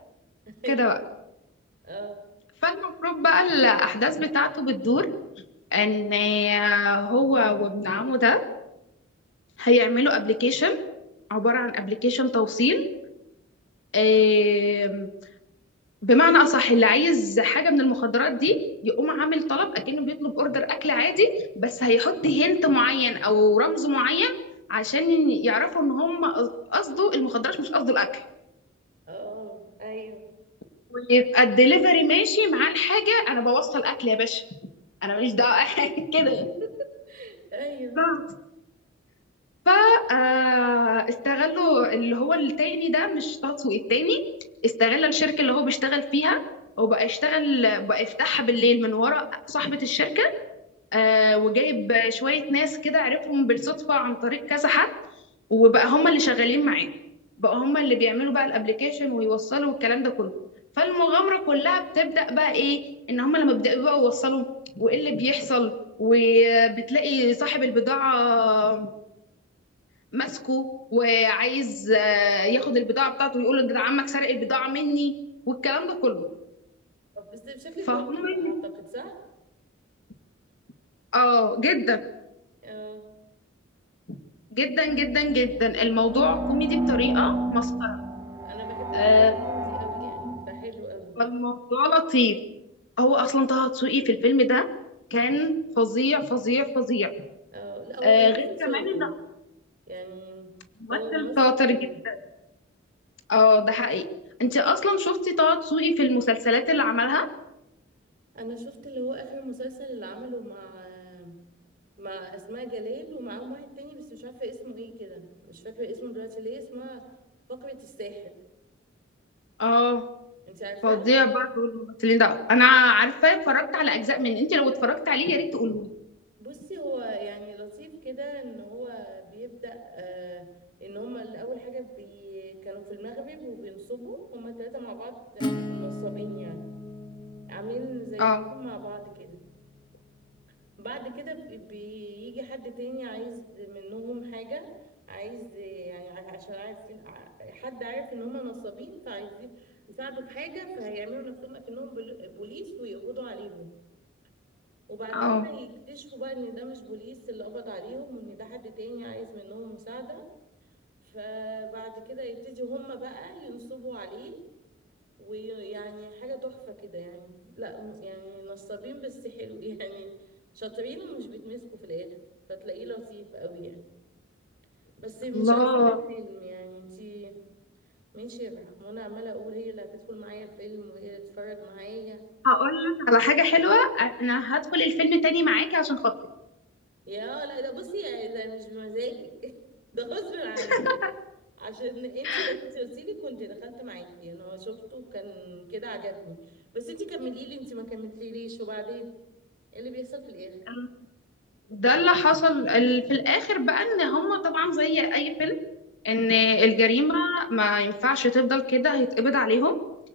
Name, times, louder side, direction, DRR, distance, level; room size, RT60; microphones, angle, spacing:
voice 1, 0.5-1.0 1.8-2.2 29.1-30.3 36.4-36.5 36.8-38.0 77.1-79.2 82.6-83.0 88.4-91.2 97.5-99.1 99.9-100.5 100.9-101.8 108.3-111.3 112.0-117.0 117.5-118.3 120.5-121.0 126.4-130.5 130.8-136.6 137.5-139.4 140.8-144.7 145.1-153.7 154.9-160.2 161.1-164.4 165.2-170.1 170.5-172.1 172.5-173.8 175.0-177.4 178.1-182.2 187.1-189.5 189.9-190.9 191.6-196.4 196.7-199.1 199.7-200.6 206.3-206.5, right 1 dB, 45° right, 7 dB, 4.8 m, -38 dB
voice 2, 2.6-5.1 5.7-8.4 9.6-10.8 11.3-12.9 13.9-15.1 16.0-18.6 18.8-24.3 24.7-28.2 30.9-34.4 35.0-36.4 38.0-38.2 39.7-44.2 44.6-46.4 46.8-50.3 50.9-54.9 55.5-56.9 57.4-60.3 60.8-62.8 63.1-64.5 64.8-65.7 66.0-68.9 70.1-70.7 70.9-75.1 75.5-76.2 77.9-78.5 81.1-82.0 84.5-88.0 88.9-89.3 91.2-92.4 93.0-94.7 95.1-97.1 98.0-99.1 100.8-101.8 102.0-102.2 103.3-104.0 104.4-107.3 119.6-120.0 120.8-125.9 138.2-138.4 155.1-155.4 175.3-176.0 182.4-186.1 190.7-190.9 192.2-192.5 200.7-200.9 201.7-205.6 206.0-209.7, left 2 dB, 70° left, 8 dB, 2.3 m, -22 dB
Dronnie Darko, 84.9-90.7, right 1 dB, 15° right, 2.5 m, -30 dB
Acoustic guitar / Strum, 135.4-140.9, left 1 dB, 25° left, 2.2 m, -38 dB
25.5 x 23.5 x 8.2 m, 0.88 s
head